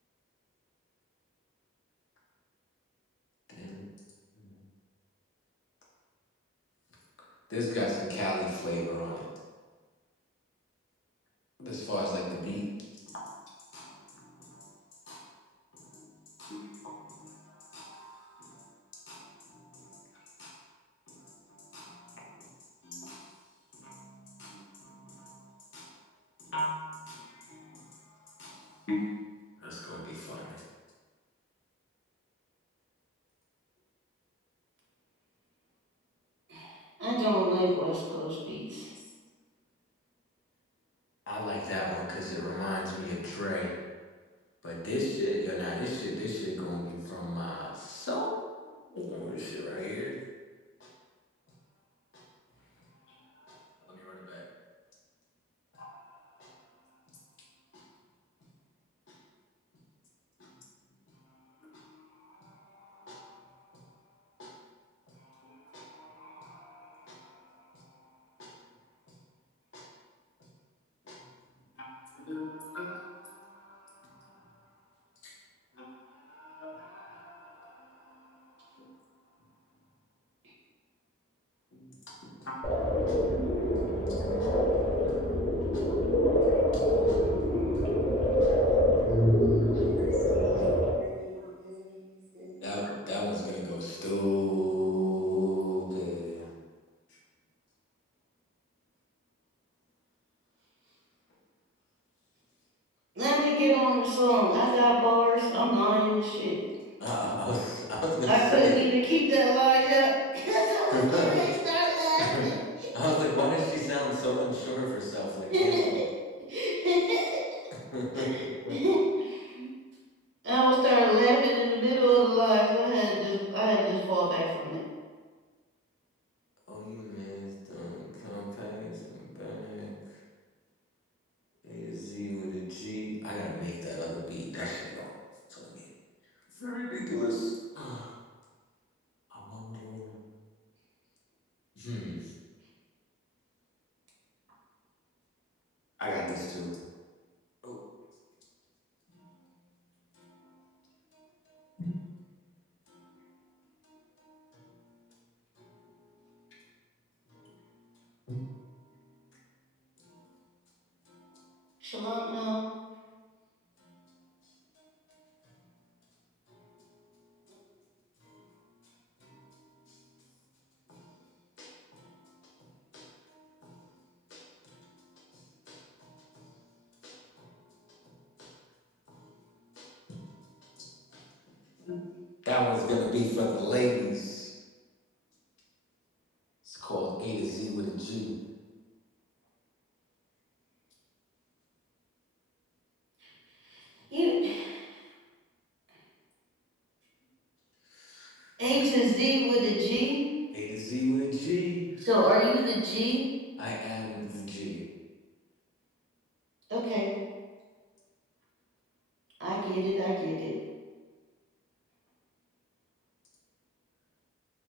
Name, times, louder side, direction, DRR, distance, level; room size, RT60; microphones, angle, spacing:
voice 1, 3.5-3.8 4.3-4.6 7.5-9.2 11.6-12.6 13.1-13.4 13.7-14.7 15.1-15.2 15.7-16.1 16.4-18.7 19.1-20.0 20.4-20.6 21.1-22.5 22.8-23.3 23.7-25.9 26.4-27.9 28.4-29.0 29.6-30.6 41.3-43.7 44.6-50.2 50.8-50.9 52.1-52.2 53.4-53.6 53.9-54.4 55.7-56.5 57.7-57.8 59.1-59.2 60.4-60.5 61.7-63.8 64.4-64.5 65.2-67.4 67.7-67.8 68.4-68.5 69.7-69.9 71.1-71.2 71.8-74.2 75.2-75.3 75.7-78.9 81.7-82.0 82.2-85.2 85.7-85.8 86.4-88.5 89.7-90.1 92.6-96.5 107.0-108.8 110.9-111.5 112.2-112.5 112.9-116.0 117.7-118.3 118.6-118.8 126.7-129.9 131.6-135.1 135.5-135.9 136.6-138.1 139.3-140.1 141.8-142.3 146.0-146.8 147.6-147.8 149.1-149.3 150.1-150.3 151.1-151.2 151.8-152.0 152.9-153.1 153.8-154.7 155.6-155.7 157.3-157.5 158.3-158.5 160.0-160.2 161.1-161.3 166.5-166.6 168.2-168.4 169.2-169.4 169.9-170.0 170.9-171.1 171.6-172.1 172.9-173.8 174.3-174.9 175.3-175.4 175.7-176.5 177.0-177.5 178.4-178.5 179.1-179.3 179.8-180.4 180.8-180.9 181.1-181.2 181.8-182.1 182.4-184.5 186.6-188.3 197.9-198.5 198.8-198.9 200.5-202.1 203.6-204.8, left 1 dB, 80° left, -4 dB, 0.7 m, -35 dB
voice 2, 36.5-38.9 103.2-106.6 108.2-112.6 115.5-116.0 116.5-117.4 118.2-119.7 120.4-124.8 161.8-162.6 193.7-193.8 194.1-194.9 198.6-200.2 202.0-203.2 206.7-207.1 209.4-210.5, right 1 dB, 70° right, -6 dB, 0.9 m, -26 dB
sound 1, 82.6-90.9, equal, 35° left, 0.6 m, -26 dB
voice 3, 89.8-92.9, left 1 dB, 50° right, -3 dB, 0.5 m, -42 dB
3.4 x 2.1 x 2.8 m, 1.4 s
head